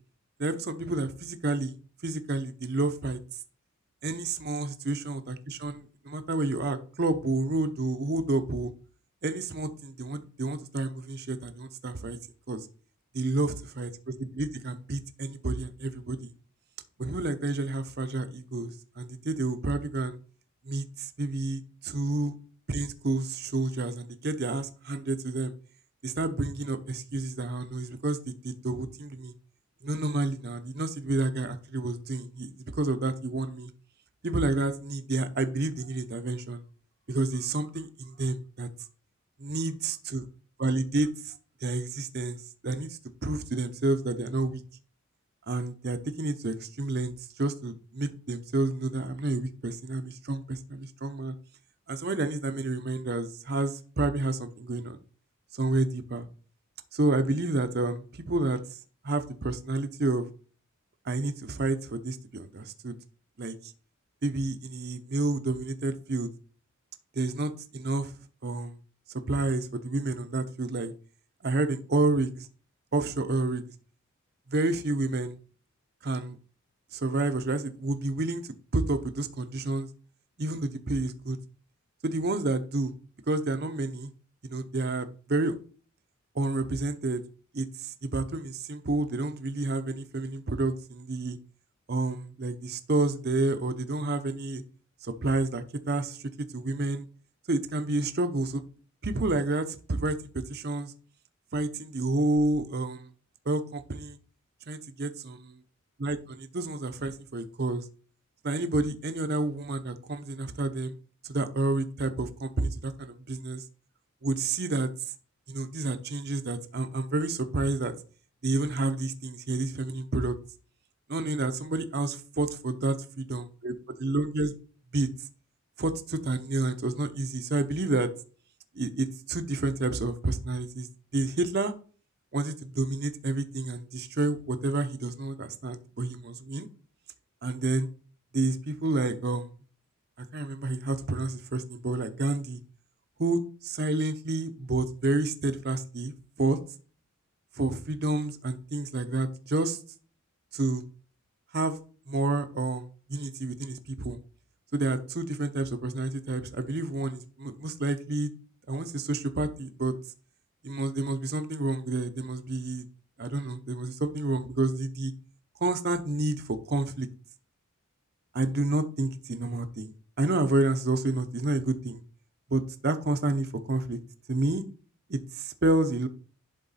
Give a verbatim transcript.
There are some people that physically, physically, they love fights. Any small situation or occasion, no matter where you are, club or road or hold up or any small thing, they want they want to start removing shirt and they want to start fighting because they love to fight because they believe they can beat anybody and everybody. But people like that usually have fragile egos, and the day they will probably go and meet maybe two plainclothes soldiers and they get their ass handed to them, they start bringing up excuses that I don't know it's because they, they double teamed me. You know, normally now, did not see the way that guy actually was doing. He- It's because of that he won me. People like that need their, I believe they need intervention because there's something in them that needs to validate their existence, that needs to prove to themselves that they are not weak and they are taking it to extreme lengths just to make themselves know that I'm not a weak person, I'm a strong person, I'm a strong man. And someone that needs that many reminders has probably has something going on somewhere deeper. So I believe that um, people that have the personality of I need to fight for this to be understood, like maybe in a male dominated field, there's not enough um, supplies for the women on that field. Like I heard in oil rigs, offshore oil rigs, very few women can survive, or should I say, would be willing to put up with those conditions, even though the pay is good. So the ones that do, because there are not many, you know, they are very unrepresented. It's the bathroom is simple. They don't really have any feminine products in the um like the stores there, or they don't have any supplies that cater strictly to women. So it can be a struggle. So people like that writing petitions, fighting the whole um oil company, trying to get some light on it. Those ones are fighting for a cause. So that anybody, any other woman that comes in after them to that oil rig type of company, to that kind of business, would see that you know these are changes that I'm, I'm very surprised that they even have these things here, these feminine products. Not knowing that somebody else fought for that freedom eh, for the longest bit, fought tooth and nail, and it was not easy. So I believe that it, it's two different types of personalities. The Hitler wanted to dominate everything and destroy whatever he does not understand, but he must win. And then there's people like um I can't remember he- how to pronounce his first name, but like Gandhi, who silently but very steadfastly fought for freedoms and things like that, just to have more um unity within his people. So there are two different types of personality types. I believe one is mo- most likely I won't say sociopathy, but it must there must be something wrong there. There must be I don't know. There must be something wrong because the, the constant need for conflict, I do not think it's a normal thing. I know avoidance is also not it's not a good thing, but that constant need for conflict to me it spells a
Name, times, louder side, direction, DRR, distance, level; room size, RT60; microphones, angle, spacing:
voice 1, 0.4-1.7 2.0-3.2 4.0-8.7 9.2-12.2 12.5-12.7 13.1-13.9 14.3-16.3 17.0-20.2 20.7-22.3 22.7-25.5 26.0-28.2 28.4-29.3 29.8-33.7 34.2-36.6 37.1-38.7 39.4-40.2 40.6-41.3 41.6-42.4 42.6-44.6 45.5-47.1 47.4-51.3 51.9-55.0 55.5-56.3 56.9-58.6 59.0-60.3 61.0-62.9 63.4-63.6 64.2-66.3 67.1-68.1 68.4-68.8 69.3-70.9 71.4-72.5 72.9-73.6 74.5-75.3 76.0-76.4 76.9-79.9 80.4-81.4 82.0-82.9 83.3-84.1 84.4-85.6 86.3-87.2 87.5-91.4 91.9-94.6 95.0-96.2 96.5-97.0 97.5-98.6 99.0-100.9 101.5-103.1 103.5-104.2 104.7-105.4 106.0-107.8 108.4-110.9 111.2-113.6 114.2-114.9 115.5-117.9 118.4-120.3 121.1-123.0 123.3-123.7 124.0-124.5 124.9-125.1 125.8-128.1 128.7-130.9 131.1-131.7 132.3-136.7 137.4-137.9 138.3-139.5 140.2-142.6 143.2-146.1 146.4-146.6 147.6-149.8 150.5-150.8 151.5-151.8 152.1-154.2 154.7-158.3 158.7-159.9 160.6-162.8 163.2-165.1 165.6-167.1 168.3-172.0 172.5-174.0 174.3-174.6 175.1-176.1, right 2 dB, 50° right, 9 dB, 0.7 m, -29 dB
11.0 x 3.8 x 4.1 m, 0.40 s
head